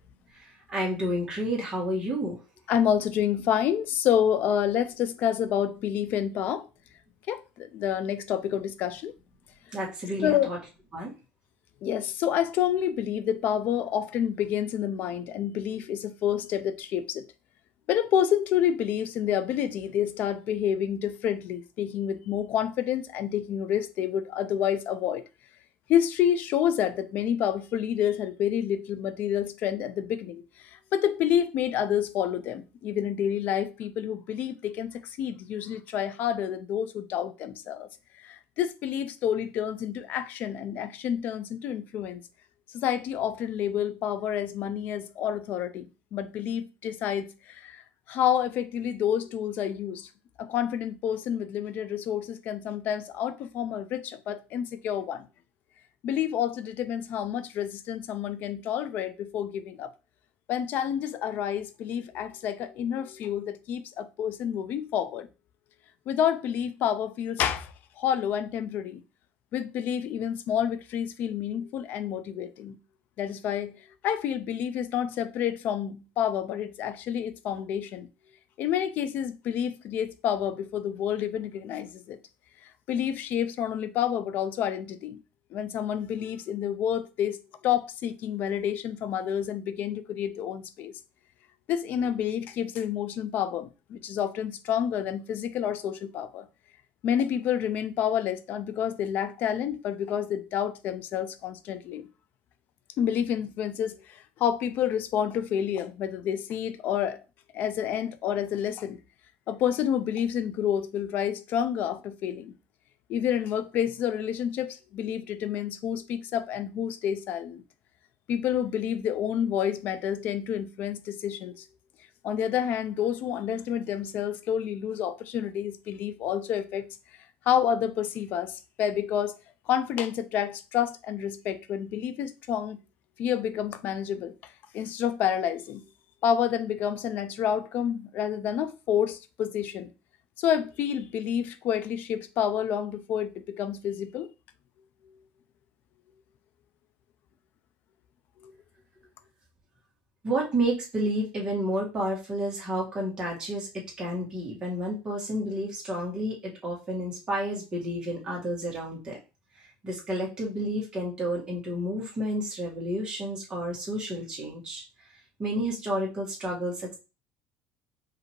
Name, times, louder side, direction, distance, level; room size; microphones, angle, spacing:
voice 1, 0.3-2.4 9.7-10.6 10.9-11.1 150.2-159.2 159.6-164.8 165.4-167.0, equal, 25° right, 1.7 m, -31 dB
voice 2, 2.7-6.7 7.3-9.1 10.2-10.5 11.8-17.3 17.9-25.2 25.9-37.9 38.2-42.2 42.7-47.8 48.1-50.1 50.4-55.3 56.0-59.9 60.5-65.3 66.1-69.0 69.5-72.7 73.2-73.8 74.0-78.1 78.6-82.2 82.6-85.2 85.5-90.9 91.7-96.5 97.0-102.1 103.0-107.2 107.5-109.0 109.5-112.5 113.1-117.6 118.3-121.6 122.2-126.9 127.5-129.4 129.7-132.8 133.2-135.8 136.2-139.9 140.4-144.3 148.4-148.5, left 9 dB, 55° left, 0.4 m, -29 dB
4.9 x 2.8 x 3.1 m
cardioid pair, 140°, 4 cm